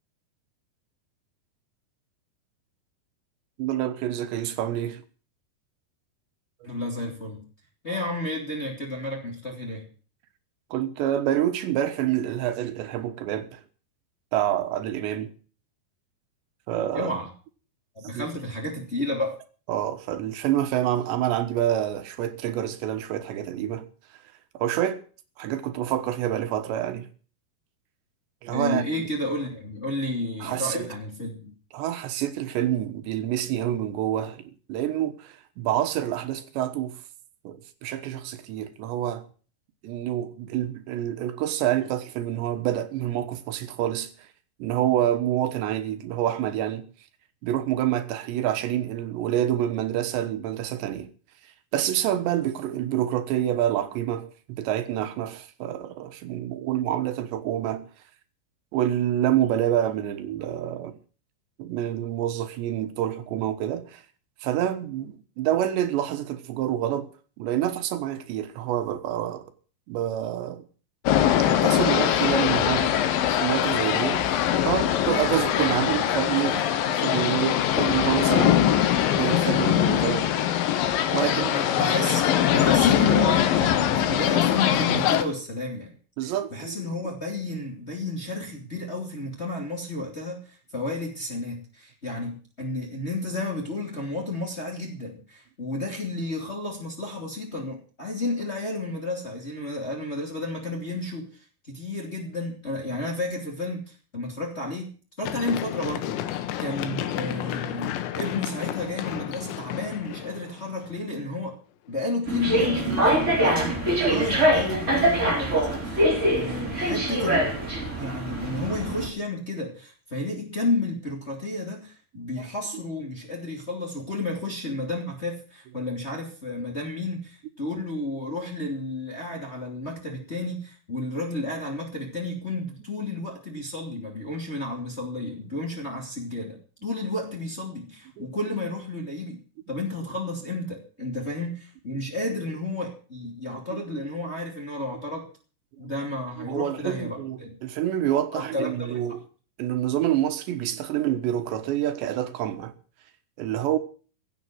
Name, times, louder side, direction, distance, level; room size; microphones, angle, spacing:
voice 1, 3.6-5.0 7.9-8.0 10.7-13.6 14.3-15.3 16.7-17.1 18.1-18.3 19.7-23.9 24.6-25.0 25.4-27.1 28.4-29.1 30.4-30.9 31.7-37.0 37.5-39.3 39.8-44.3 44.6-46.9 47.4-51.1 51.7-57.9 58.7-61.0 61.6-64.0 64.4-67.1 67.4-69.5 69.9-70.7 71.5-73.0 73.4-78.6 79.2-80.3 81.1-81.6 86.2-86.9 114.0-114.3 138.2-138.3 143.5-143.8 145.8-145.9 146.4-149.2 149.6-152.7 153.4-153.8, right 12 dB, 80° right, 3.5 m, -27 dB
voice 2, 6.6-7.4 7.8-9.9 16.9-17.3 17.9-19.3 28.5-31.5 81.5-86.0 86.2-101.3 101.7-104.9 105.2-111.6 111.9-117.5 117.9-139.4 139.7-145.3 145.8-147.5 148.3-149.0, left 2 dB, 20° left, 2.5 m, -32 dB
sound 1, 71.1-85.2, left 10 dB, 70° left, 2.4 m, -22 dB
Run, 105.2-111.1 112.9-114.5, left 12 dB, 90° left, 3.4 m, -33 dB
sound 2, 112.3-119.1, right 1 dB, 15° right, 4.1 m, -24 dB
16.0 x 8.4 x 7.7 m
omnidirectional pair, 5.0 m